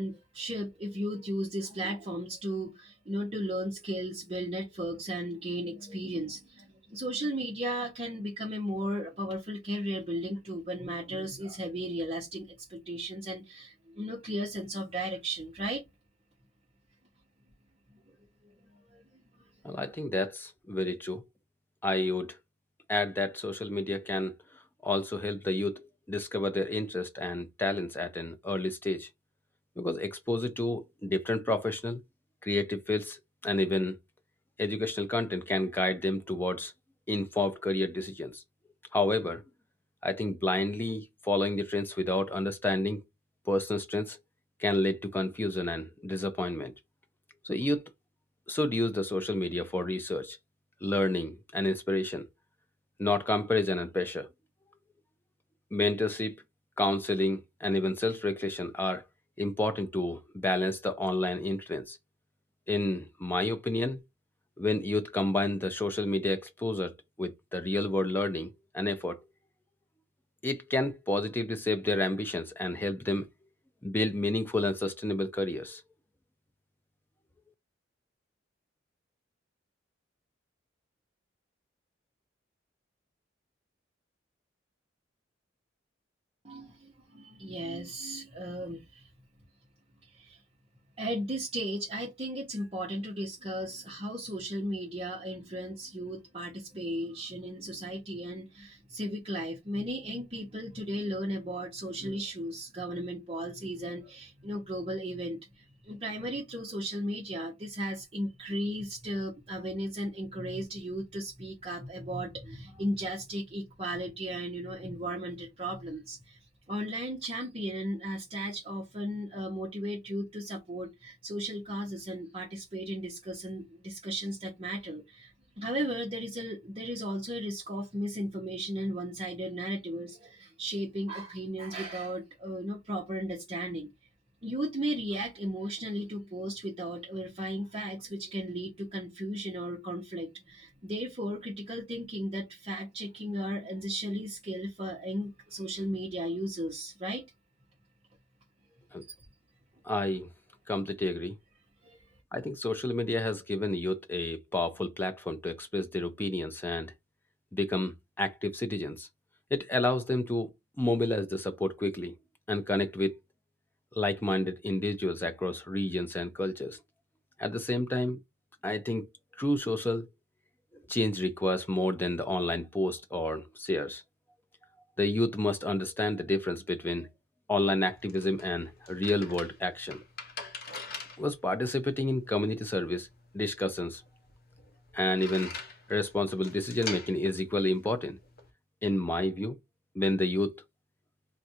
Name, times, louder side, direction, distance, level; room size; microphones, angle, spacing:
voice 1, 0.0-15.8 18.4-18.5 18.9-19.0 86.4-89.1 90.1-90.4 91.0-116.4 116.7-133.9 134.4-147.3 149.1-149.2 151.8-152.1, equal, 30° right, 0.8 m, -35 dB
voice 2, 19.6-21.2 21.8-22.4 22.9-24.3 24.8-29.1 29.8-32.0 32.4-34.0 34.6-36.7 37.1-38.4 38.9-39.4 40.0-43.0 43.5-44.2 44.6-46.7 47.4-47.8 48.5-50.4 50.8-52.3 53.0-54.3 55.7-56.4 56.8-59.0 59.4-62.0 62.7-64.0 64.6-69.2 70.4-73.3 73.8-75.8 148.9-149.0 149.8-150.3 150.7-151.4 152.3-156.9 157.5-159.1 159.5-160.5 160.8-162.2 162.5-163.1 164.0-166.8 167.4-168.2 168.6-169.1 169.4-170.1 170.9-174.0 175.0-177.1 177.5-180.0 181.2-183.1 183.3-184.0 184.9-185.5 185.9-188.2 188.8-189.6 189.9-190.6, left 2 dB, 10° left, 0.5 m, -30 dB
sound 1, 177.6-188.5, left 4 dB, 55° left, 0.7 m, -44 dB
2.6 x 2.4 x 4.2 m
head